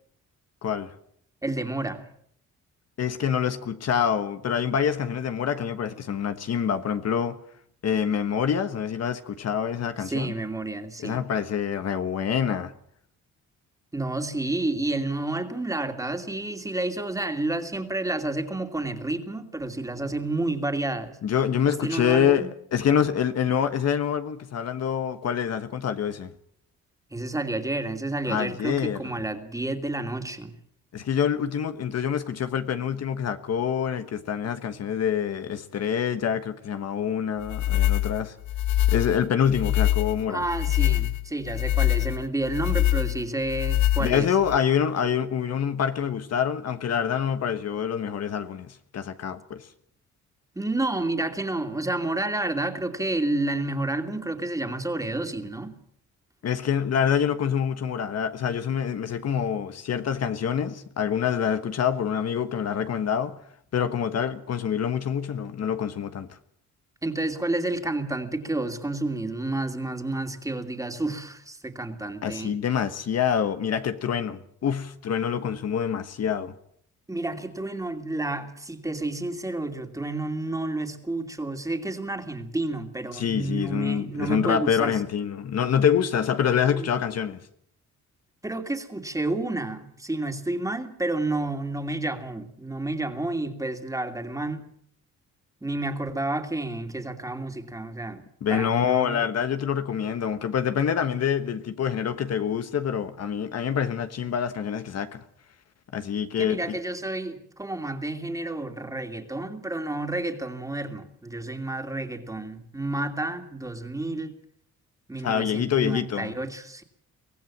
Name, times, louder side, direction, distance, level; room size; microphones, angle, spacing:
voice 1, 0.6-0.9 3.0-7.4 7.8-10.3 11.0-12.7 21.2-26.3 28.3-29.0 30.9-38.3 38.9-40.4 44.0-49.7 56.4-63.4 63.7-66.4 72.2-76.5 83.1-87.4 98.4-105.2 105.9-106.8 115.2-116.3, left 8 dB, 55° left, 1.4 m, -26 dB
voice 2, 1.4-2.0 10.0-11.2 13.9-21.2 21.7-22.5 27.1-30.5 40.3-44.3 50.5-55.8 67.0-72.5 77.1-85.0 86.7-86.9 88.4-94.6 95.6-98.2 98.5-99.2 106.4-114.4 115.1-116.8, right 2 dB, 10° right, 2.7 m, -30 dB
sound 1, 37.4-44.6, left 13 dB, 75° left, 0.9 m, -24 dB
24.0 x 16.5 x 7.4 m
cardioid pair, 90°, 30 cm